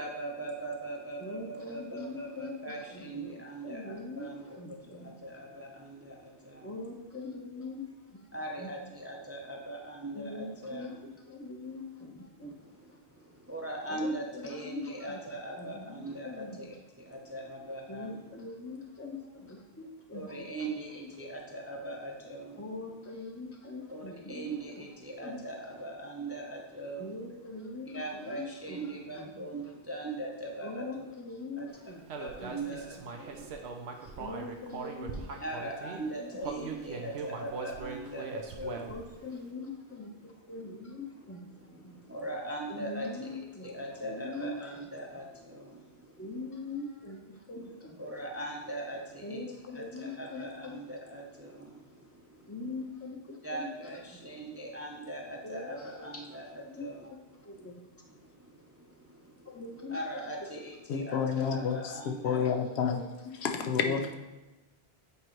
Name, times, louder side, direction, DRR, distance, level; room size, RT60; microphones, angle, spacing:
voice 1, 0.0-6.7 8.3-11.0 12.4-18.2 19.8-19.9 20.1-22.6 23.9-27.1 27.9-31.1 31.6-34.3 35.4-38.9 40.2-40.3 40.8-40.9 41.2-41.3 41.6-46.3 48.0-49.4 49.7-52.5 53.4-57.1 57.6-57.7 58.0-59.5 59.9-62.4, right 1 dB, 20° right, 0 dB, 0.5 m, -41 dB
voice 2, 1.2-5.2 6.6-8.2 8.6-8.7 10.1-12.6 13.9-15.2 15.5-16.7 17.9-20.5 21.0-21.1 22.6-24.9 25.2-25.4 27.0-28.8 29.1-29.5 30.6-32.0 32.4-32.9 34.2-35.2 36.1-36.9 38.9-41.9 42.7-43.7 44.0-44.9 46.2-47.2 47.5-48.0 49.2-50.8 52.5-53.7 54.1-54.2 55.4-55.8 56.1-56.2 56.7-56.9 57.4-57.9 59.4-60.0 62.4-63.0 63.6-64.0, left 3 dB, 15° left, 0 dB, 0.7 m, -42 dB
Human voice, 32.1-36.0 36.4-39.1, right 4 dB, 85° right, 1.0 m, -40 dB
voice 3, 60.9-61.8 62.1-63.0 63.4-64.1, left 6 dB, 80° left, 5 dB, 0.9 m, -29 dB
8.3 x 3.0 x 4.5 m, 1.1 s
omnidirectional pair, 1.1 m